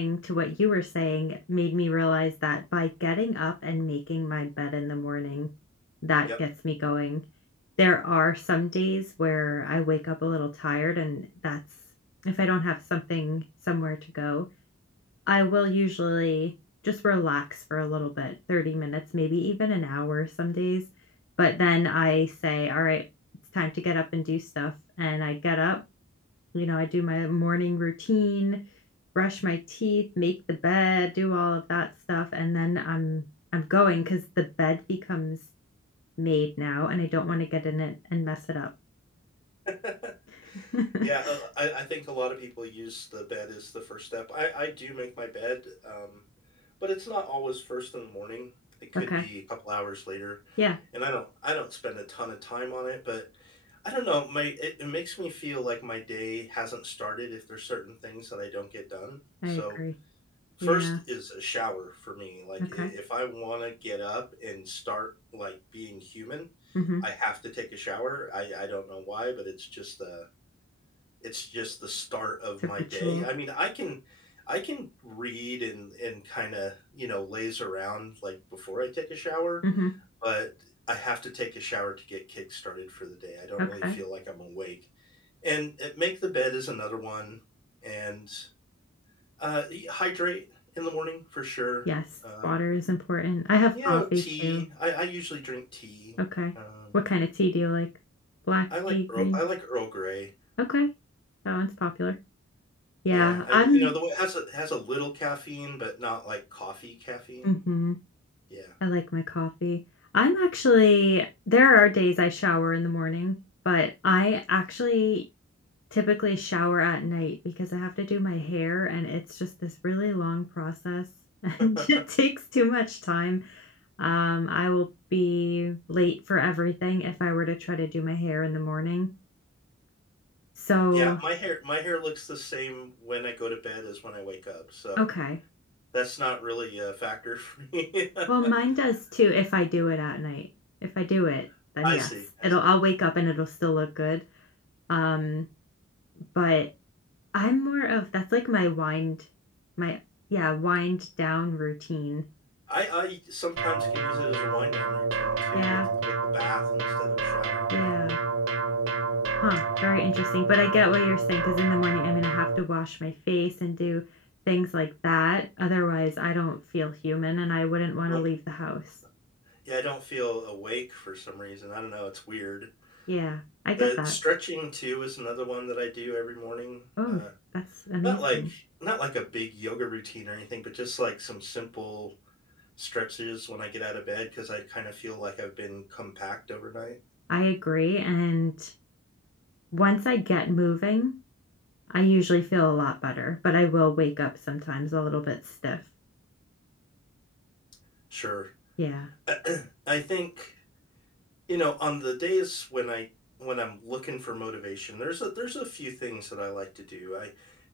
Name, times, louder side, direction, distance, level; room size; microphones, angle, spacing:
voice 1, 0.0-5.5 6.0-7.2 7.8-11.6 12.2-14.5 15.3-16.5 16.8-20.8 21.4-23.0 23.5-24.7 25.0-25.8 26.5-28.6 29.2-33.2 33.5-35.4 36.2-38.7 40.5-41.3 49.1-49.2 50.6-50.8 59.4-59.9 60.6-61.0 62.6-62.9 66.7-67.0 72.9-73.2 79.6-79.9 83.6-84.0 91.9-92.0 92.4-94.6 96.2-96.5 96.9-97.9 98.5-99.4 100.6-100.9 101.4-102.2 103.0-103.9 107.4-108.0 108.8-109.8 110.1-113.4 113.6-115.2 115.9-121.1 121.4-123.7 124.0-129.1 130.6-131.2 135.0-135.4 138.3-140.5 140.8-141.5 141.7-142.1 142.4-144.2 144.9-145.5 146.4-146.7 147.3-149.2 149.8-150.0 150.3-152.2 155.5-155.9 157.7-158.2 159.4-164.0 164.5-168.8 173.1-174.1 177.0-177.2 177.5-178.5 187.3-188.7 189.7-191.1 191.9-195.8 198.8-199.1, left 3 dB, 65° left, 0.8 m, -26 dB
voice 2, 39.7-40.1 40.4-40.7 41.0-46.2 46.8-48.5 48.9-50.6 50.9-53.6 53.8-59.2 59.4-59.8 60.6-66.4 67.0-70.3 71.2-79.6 80.2-80.5 80.9-84.8 85.4-87.4 87.8-88.5 89.4-90.4 90.8-91.9 92.2-92.5 93.7-96.2 96.5-96.9 98.7-100.3 103.1-107.5 108.5-108.7 121.8-121.9 130.9-135.0 135.9-138.3 141.8-142.7 152.7-155.8 156.0-157.9 168.1-168.2 169.6-173.1 173.8-177.3 178.0-182.1 182.8-187.0 198.1-198.5 199.3-200.5 201.5-203.0 203.4-207.5, equal, 25° left, 3.4 m, -33 dB
sound 1, 153.6-162.6, right 5 dB, 85° right, 1.1 m, -28 dB
7.5 x 5.2 x 2.8 m
head